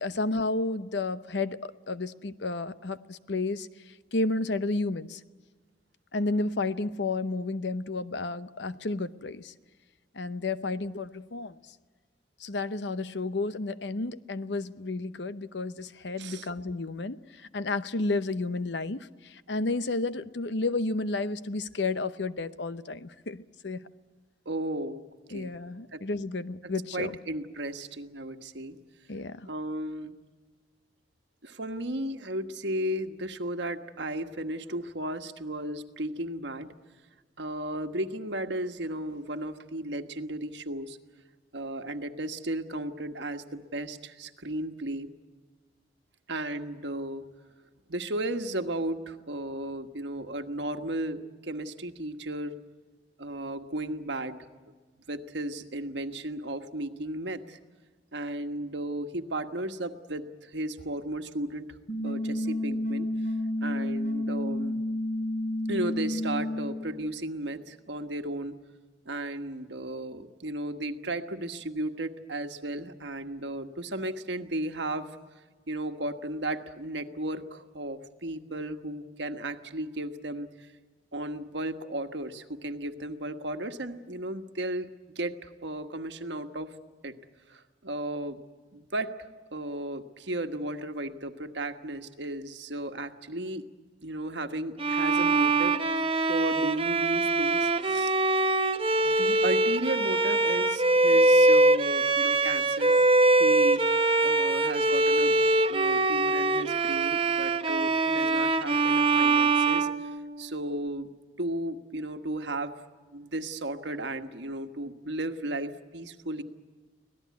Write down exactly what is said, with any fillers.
Uh, somehow the head of this peop- uh, of this place came on the side of the humans, and then they were fighting for moving them to a uh, actual good place, and they're fighting for reforms. So that is how the show goes, and the end end was really good because this head becomes a human and actually lives a human life, and then he says that to live a human life is to be scared of your death all the time. So yeah, Oh, okay. yeah, it was a That's good that's good quite show. interesting, I would say. Yeah. Um, for me, I would say the show that I finished too fast was Breaking Bad. Uh, Breaking Bad is, you know, one of the legendary shows, uh, and it is still counted as the best screenplay. And uh, the show is about uh, you know a normal chemistry teacher uh, going bad with his invention of making meth, and uh, he partners up with his former student, uh, Jesse Pinkman, and um, you know they start uh, producing meth on their own, and uh, you know they try to distribute it as well, and uh, to some extent they have you know gotten that network of people who can actually give them on bulk orders, who can give them bulk orders, and you know they'll get a commission out of it. uh, but uh, here the Walter White, the protagonist, is uh, actually you know having has a motive for doing these things. The ulterior motive is his uh, you know cancer. He uh, has gotten a uh, tumor in his brain, but uh, he does not have enough finances. So to you know to have this sorted and you know to live life peacefully,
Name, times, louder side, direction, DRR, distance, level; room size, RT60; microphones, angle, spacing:
voice 1, 0.0-3.7 4.1-5.2 6.1-9.5 10.1-11.6 12.4-23.8 25.3-27.1 29.1-29.5, left 3 dB, 70° left, 14 dB, 0.8 m, -31 dB
voice 2, 24.4-25.0 25.3-25.6 25.9-26.0 26.9-28.8 29.5-30.1 31.4-36.7 37.4-41.0 41.5-45.1 46.3-47.3 47.9-52.5 53.2-54.4 55.1-57.6 58.1-61.8 62.0-63.1 63.6-64.8 65.7-68.5 69.0-75.1 75.7-80.7 81.1-84.9 85.1-86.7 87.0-87.1 87.5-88.4 88.7-89.1 89.5-93.6 94.0-95.8 96.3-98.1 99.0-102.9 103.4-103.8 104.2-105.4 105.7-111.1 111.4-112.7 113.1-116.4, right 1 dB, 70° right, 7 dB, 1.4 m, -34 dB
sound 1, 61.9-66.8, left 1 dB, 45° left, 4.6 m, -30 dB
Bowed string instrument, 94.8-110.7, right 2 dB, 30° right, 0.9 m, -23 dB
25.5 x 18.0 x 9.5 m, 1.4 s
head